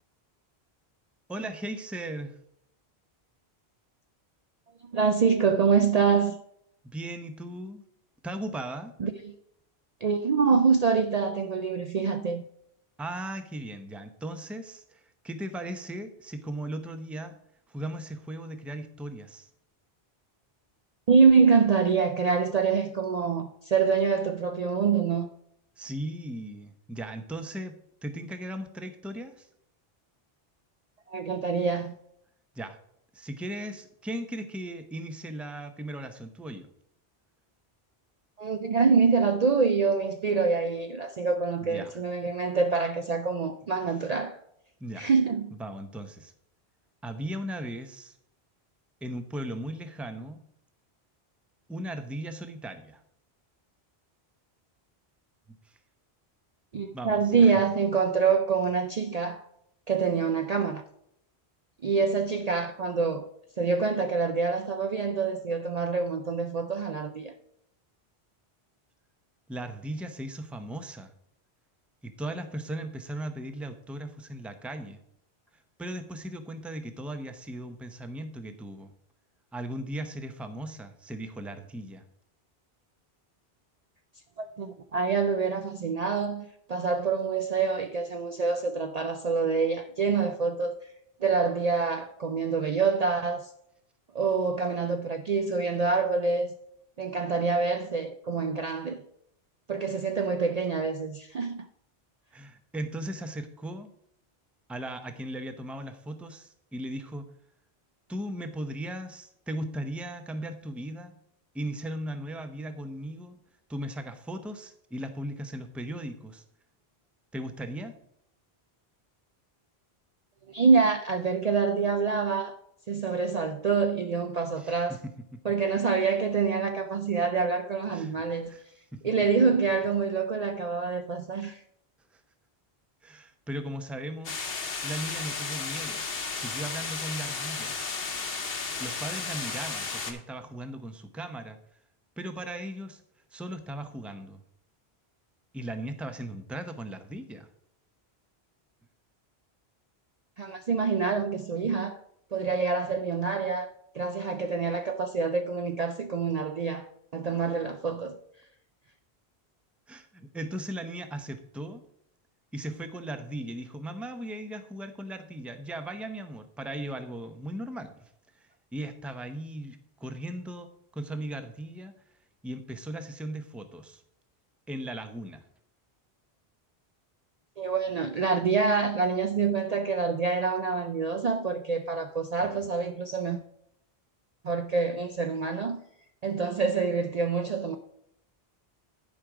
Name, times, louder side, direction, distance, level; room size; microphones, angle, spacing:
voice 1, 1.3-2.4 6.9-7.8 8.2-8.9 13.0-17.4 17.7-19.5 25.8-29.5 32.5-32.8 33.1-36.7 41.6-42.0 44.8-45.1 45.6-46.3 47.0-48.1 49.0-50.4 51.7-53.0 55.6-55.8 56.9-57.5 69.5-71.1 72.0-75.0 75.5-78.9 79.5-82.0 102.3-103.9 104.7-107.3 108.1-111.2 111.5-113.4 113.7-116.4 117.3-117.9 124.6-125.4 127.9-128.6 128.9-129.0 132.1-132.2 133.0-134.5 134.8-136.0 136.3-137.8 138.8-141.6 142.2-143.0 143.3-144.4 145.5-147.5 159.9-161.8 162.5-171.9 172.4-174.0 174.7-175.4 182.4-182.7, right 1 dB, ahead, 0.6 m, -37 dB
voice 2, 4.9-6.3 9.0-9.3 10.0-12.4 21.1-25.3 31.1-31.9 38.4-44.4 45.0-45.5 56.7-59.5 59.9-60.8 61.8-63.3 63.6-67.3 84.4-90.9 91.2-93.5 94.1-96.5 97.0-99.0 99.7-101.7 120.5-122.6 122.9-125.0 125.4-128.5 129.0-131.6 150.4-152.0 152.3-156.9 157.1-158.2 177.6-183.4 184.4-185.8 186.2-187.8, right 5 dB, 50° right, 0.5 m, -26 dB
sound 1, 134.2-140.1, left 4 dB, 65° left, 1.3 m, -34 dB
10.5 x 5.0 x 4.8 m
omnidirectional pair, 1.1 m